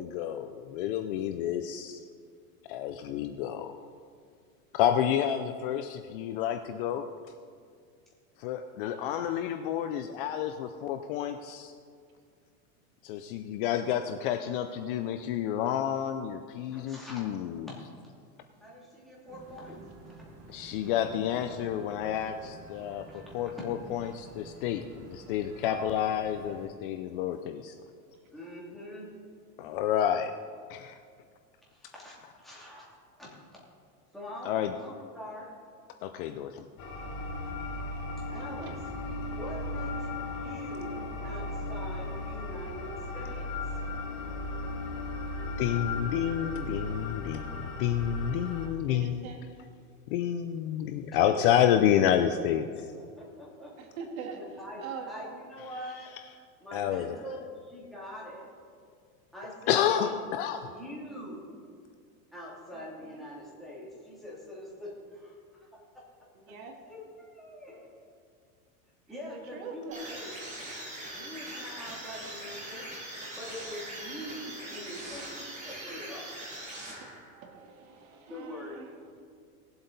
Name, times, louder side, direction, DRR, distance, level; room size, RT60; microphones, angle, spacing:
voice 1, 0.0-2.0 2.7-3.8 4.7-7.1 8.4-11.7 13.0-17.7 20.5-27.8 29.6-30.3 30.7-31.0 34.4-34.7 36.0-36.7 45.6-49.3 50.1-52.7 56.7-57.2 59.7-60.7, left 10 dB, 40° left, 8 dB, 0.4 m, -29 dB
voice 2, 16.7-17.2 17.7-17.8 18.6-20.2 20.8-20.9 23.1-23.2 25.6-26.6 28.3-29.1 31.6-32.9 33.2-33.3 34.1-35.5 38.3-38.8 39.3-43.5 51.2-51.5 53.1-53.7 54.3-54.8 55.1-56.1 56.6-58.4 59.3-61.5 62.3-65.3 65.6-66.0 66.5-66.6 66.9-67.9 69.1-70.3 70.9-72.9 73.4-76.3 78.2-79.2, left 1 dB, ahead, -7 dB, 2.7 m, -44 dB
sound 1, 19.3-26.7, right 3 dB, 35° right, 1.5 m, -50 dB
sound 2, 36.8-48.7, left 2 dB, 70° left, 2.5 m, -36 dB
voice 3, 38.4-38.7 48.9-49.5 53.8-54.4 54.8-55.3 62.7-63.2 66.5-66.8 69.1-70.2 76.9-78.9, right 6 dB, 70° right, 3 dB, 2.0 m, -44 dB
sound 3, 69.9-77.4, right 1 dB, 15° right, 2.3 m, -41 dB
18.5 x 7.8 x 4.0 m, 2.1 s
supercardioid pair, 155°, 44 cm